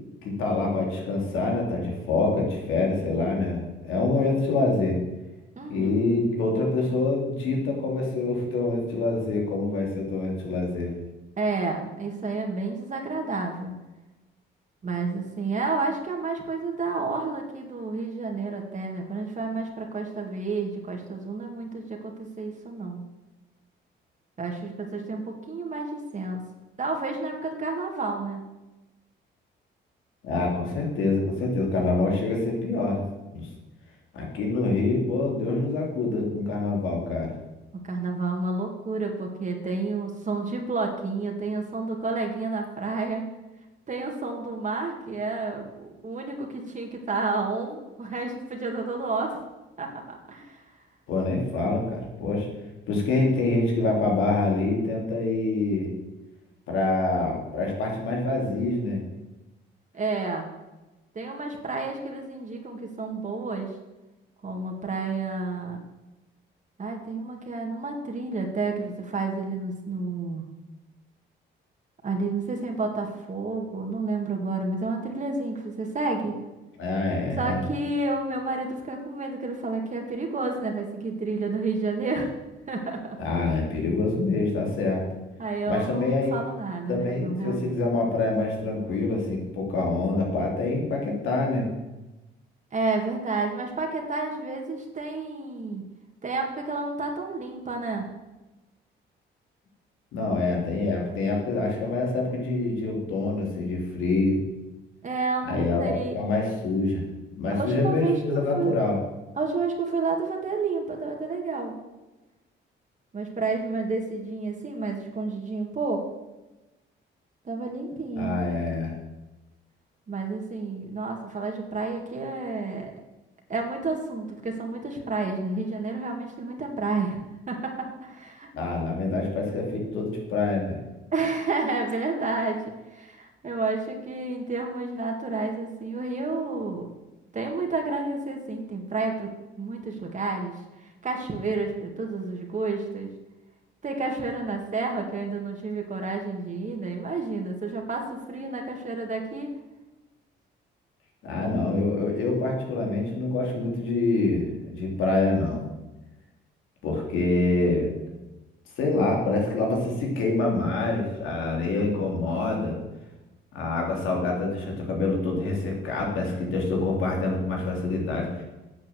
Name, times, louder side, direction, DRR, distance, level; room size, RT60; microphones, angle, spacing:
voice 1, 0.2-5.0 5.7-10.9 30.2-33.0 33.3-33.5 34.1-37.3 51.1-52.5 52.9-55.9 56.7-59.0 76.8-77.6 83.2-85.0 85.7-86.3 86.9-91.7 100.1-104.4 105.5-107.0 107.4-109.0 118.2-118.9 128.5-130.8 151.2-155.6 156.8-157.9 158.8-162.8 163.5-168.4, left 3 dB, 90° left, 0 dB, 3.2 m, -26 dB
voice 2, 5.6-6.0 11.4-13.7 14.8-23.0 24.4-26.4 26.8-28.4 37.8-43.3 43.9-49.4 49.8-50.6 59.9-60.5 61.2-63.7 64.4-65.8 66.8-70.5 72.0-76.4 77.4-82.3 82.7-83.2 85.4-87.8 92.7-95.8 96.2-98.1 105.0-106.2 107.5-108.7 109.4-111.8 113.1-116.1 117.4-118.3 120.1-122.9 123.5-127.2 127.5-128.5 131.1-136.9 137.3-139.3 139.6-143.1 143.8-149.5, right 3 dB, 40° right, 1 dB, 2.0 m, -30 dB
9.4 x 7.5 x 7.8 m, 1.0 s
cardioid pair, 90°, 20 cm